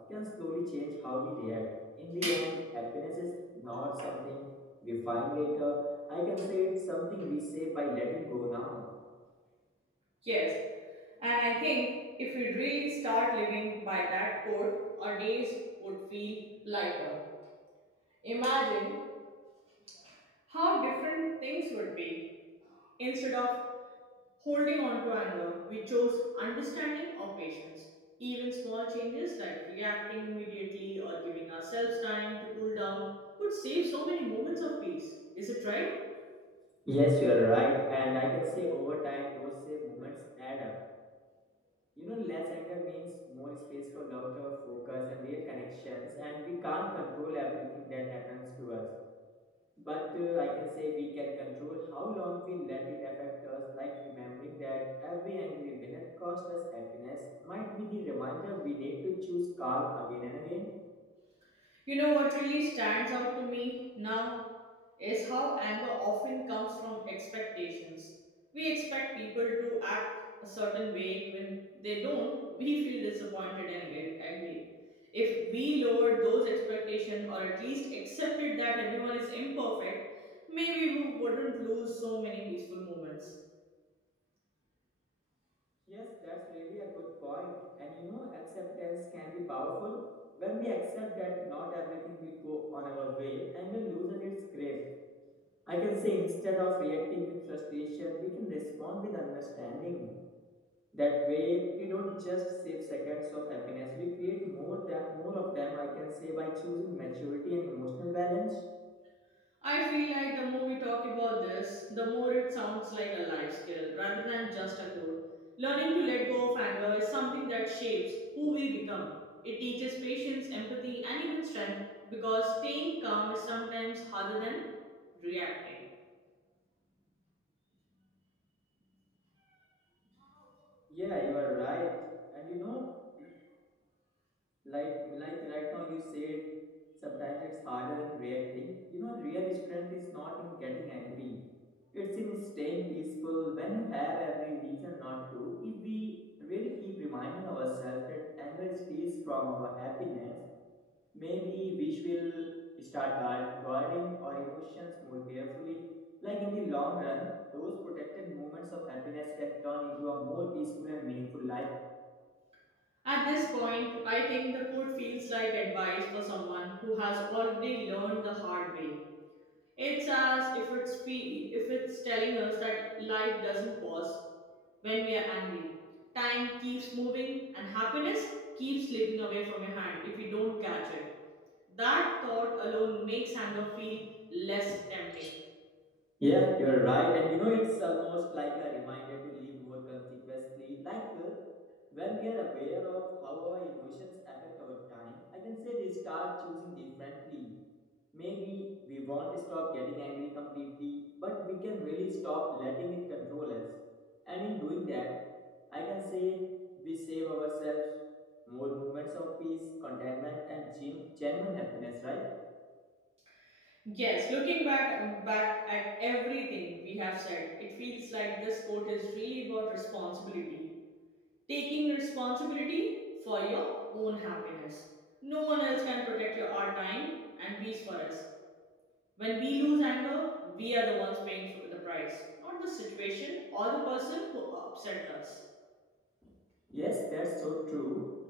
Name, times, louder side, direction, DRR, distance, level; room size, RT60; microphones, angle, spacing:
voice 1, 0.1-1.7 2.0-4.5 4.8-8.9 36.9-40.7 42.0-48.9 49.8-60.7 85.9-90.0 90.4-94.8 95.7-100.1 100.9-108.6 130.9-131.9 132.3-132.9 133.2-133.3 134.6-136.5 137.0-141.4 141.9-150.4 151.1-152.5 152.8-155.9 156.2-161.6 185.2-185.3 186.2-191.4 191.9-197.5 198.1-203.7 204.3-205.2 205.7-206.4 206.8-207.9 208.5-212.3 236.7-238.1, left 1 dB, ahead, -7 dB, 2.0 m, -36 dB
voice 2, 10.2-10.5 11.2-11.9 12.2-15.5 15.8-17.2 18.2-18.9 19.9-20.2 20.5-22.2 22.8-23.6 24.4-27.8 28.2-33.1 33.4-35.9 61.9-64.4 65.0-68.1 68.5-70.1 70.4-74.6 75.1-80.0 80.5-83.3 109.6-115.1 115.6-119.1 119.4-121.8 122.1-124.6 125.1-125.8 163.0-168.9 169.8-174.1 174.8-175.7 176.1-178.3 178.6-181.0 181.7-184.0 184.3-185.3 213.8-220.7 221.5-222.9 223.2-224.8 225.2-227.1 227.4-228.2 229.2-235.4, right 1 dB, 35° right, -6 dB, 1.4 m, -34 dB
10.0 x 5.2 x 3.1 m, 1.5 s
head